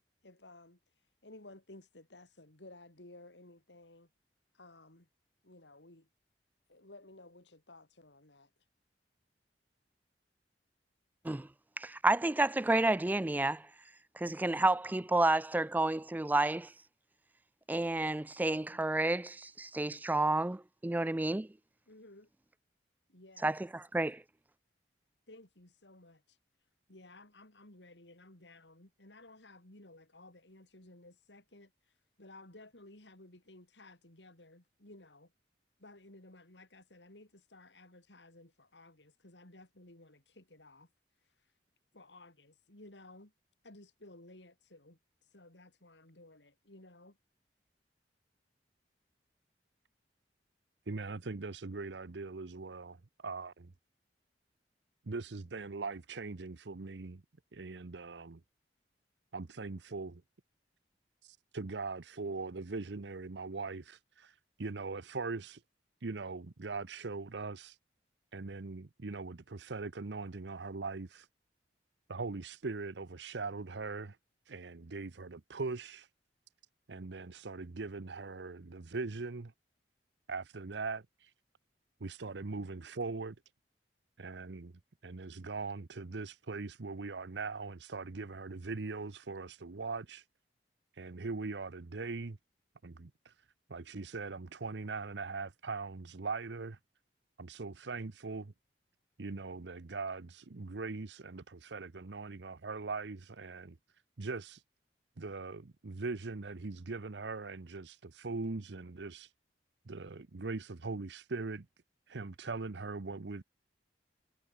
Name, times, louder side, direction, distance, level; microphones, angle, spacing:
voice 1, 0.2-0.8 1.2-4.1 4.5-5.1 5.4-6.1 6.7-8.5 18.6-18.9 21.9-22.3 23.1-23.6 25.3-26.4 26.9-31.7 32.2-35.3 35.8-40.9 41.9-43.3 43.6-47.2, left 2 dB, 85° left, 4.3 m, -56 dB
voice 2, 11.8-13.7 14.2-16.7 17.7-21.5 23.4-24.2, right 2 dB, 10° right, 0.4 m, -30 dB
voice 3, 50.9-53.7 55.1-57.2 57.5-58.4 59.3-60.2 61.2-65.6 66.0-67.8 68.3-71.3 72.1-74.2 74.5-76.1 76.9-79.5 80.3-81.3 82.0-83.4 84.2-84.7 85.0-90.3 90.9-92.4 92.8-96.8 97.4-98.5 99.2-103.8 104.2-104.6 105.2-109.3 109.9-111.7 112.1-113.4, right 3 dB, 80° right, 0.8 m, -41 dB
head